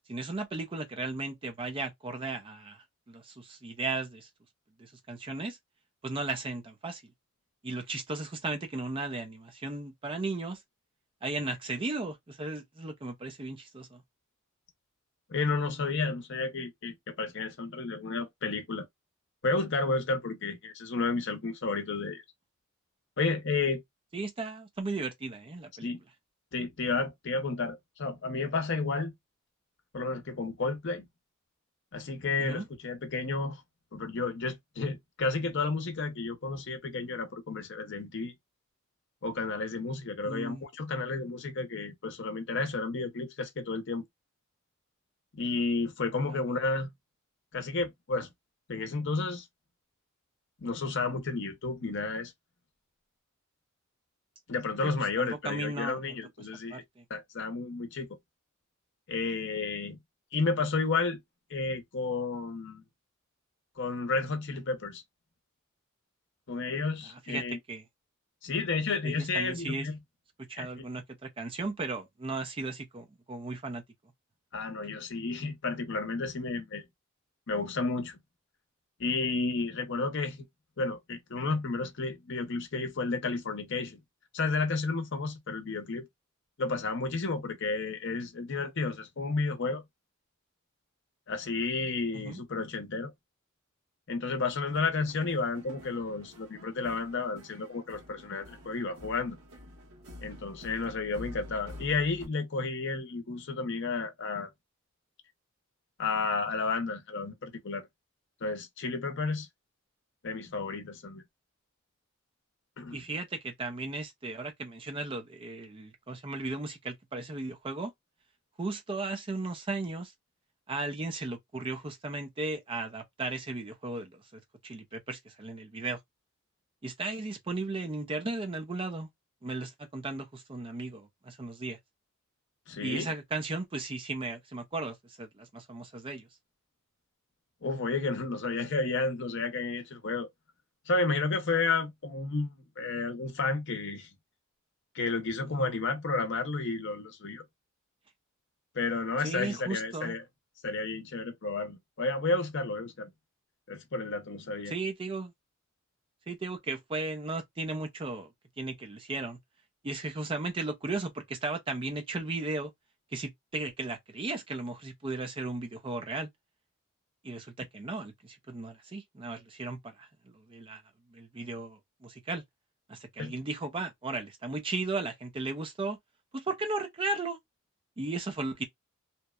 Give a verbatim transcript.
Si no es una película que realmente vaya acorde a los, sus ideas de sus, de sus canciones, pues no la hacen tan fácil. Y lo chistoso es justamente que en una de animación para niños hayan accedido. O sea, es, es lo que me parece bien chistoso. Oye, no, no sabía, no sabía que, que, que aparecía en el soundtrack de alguna película. Voy a buscar, voy a buscar porque ese es uno de mis álbumes favoritos de ellos. Oye, eh, sí, está, está muy divertida, ¿eh? La película. Sí, te, te, iba, te iba a contar. O sea, a mí me pasa igual, por lo menos que con Coldplay. Así que uh-huh. lo escuché de pequeño. Yo, yo, casi que toda la música que yo conocí de pequeño era por comerciales de M T V o canales de música. Creo uh-huh. que había muchos canales de música que pues solamente era eso, eran videoclips casi que todo el tiempo. Y fue como que una, casi que, pues, en ese entonces no se usaba mucho ni YouTube ni nada de eso. De pronto los mayores, pero yo, yo era un niño, entonces sí, estaba muy, muy chico. Eh, y me pasó igual eh, con, con Red Hot Chili Peppers. Con ellos. Ah, fíjate eh, que... Sí, de hecho, de ellos sí, sí he escuchado alguna que otra canción, pero no ha sido así como, como muy fanático. Ah, no, yo sí, particularmente sí me, me, me gusta mucho. Y recuerdo que, bueno, que, que uno de los primeros clip, videoclips que vi fue el de Californication. O sea, es de la canción muy famosa, pero el videoclip lo pasaba muchísimo porque es, es divertido, o sea, es como un videojuego, así uh-huh. súper ochentero. Entonces va sonando la canción y van como que los, los miembros de la banda van siendo como que los personajes del juego y van jugando. Entonces, no sé, video me encantaba. Y ahí le cogí el gusto también a, a, a, a la banda, a la banda en particular. Entonces, Chili Peppers, de mis favoritas también. Y fíjate que también, este, ahora que mencionas lo del, ¿cómo se llama? El video musical que parece videojuego, justo hace unos años a alguien se le ocurrió justamente adaptar ese videojuego de los Red Hot Chili Peppers que sale en el video. Y está ahí disponible en internet en algún lado. Me lo estaba contando justo un amigo hace unos días. ¿Sí? Y esa canción, pues sí, sí me, sí me acuerdo, es de las más famosas de ellos. Uf, oye, que no, no sabía que habían, no sabía que habían hecho el juego. O sea, me imagino que fue como un, eh, algún fan que, que lo quiso como animar, programarlo y lo, lo subió. Pero no, sí, estaría, estaría, estaría, estaría bien chévere probarlo. Voy a, voy a buscarlo, voy a buscarlo. Gracias por el dato, no sabía. Sí, te digo, sí, te digo que fue, no tiene mucho que tiene que lo hicieron. Y es que justamente es lo curioso, porque estaba tan bien hecho el video que si te, que la creías que a lo mejor sí pudiera ser un videojuego real. Y resulta que no, al principio no era así, nada más lo hicieron para lo de la, el video musical. Hasta que alguien dijo, va, órale, está muy chido, a la gente le gustó, pues ¿por qué no recrearlo? Y eso fue lo que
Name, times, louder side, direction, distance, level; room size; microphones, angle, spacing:
voice 1, 0.1-4.3 4.8-5.6 6.0-7.0 7.6-10.6 11.2-14.0 24.1-25.9 32.4-32.7 40.2-40.7 46.3-46.4 55.2-56.0 56.7-57.0 67.3-67.8 69.0-69.9 70.5-73.8 92.1-92.4 112.9-117.9 118.6-120.1 120.7-126.0 126.8-129.1 129.4-131.8 132.8-136.3 145.6-145.7 149.2-150.2 154.7-155.3 156.3-158.3 158.6-159.4 159.8-162.7 163.1-166.3 167.2-170.1 170.3-170.8 171.1-172.4 172.9-176.0 176.3-177.4 178.0-178.6, right 3 dB, 25° right, 0.4 m, -36 dB
voice 2, 15.3-18.9 19.4-22.2 23.2-23.8 25.8-26.0 26.5-29.1 29.9-31.1 31.9-33.6 33.9-38.3 39.2-44.0 45.3-46.9 47.5-48.3 48.7-49.5 50.6-52.3 54.5-56.8 57.1-58.2 59.1-60.0 60.3-61.2 61.5-62.8 63.8-65.0 66.5-67.6 68.4-70.0 70.6-70.7 74.5-76.8 77.5-78.2 79.0-80.5 80.8-84.0 84.3-86.0 86.6-89.8 91.3-93.1 94.1-99.4 100.2-104.5 106.0-107.8 108.4-109.5 110.2-111.2 112.8-113.0 132.7-133.1 137.6-140.3 140.9-144.1 144.9-147.4 148.7-150.2 150.6-153.1 153.7-154.8 173.2-173.3, left 3 dB, 60° left, 0.7 m, -32 dB
sound 1, 94.3-102.3, left 1 dB, 85° right, 1.1 m, -49 dB
2.8 x 2.1 x 2.2 m
head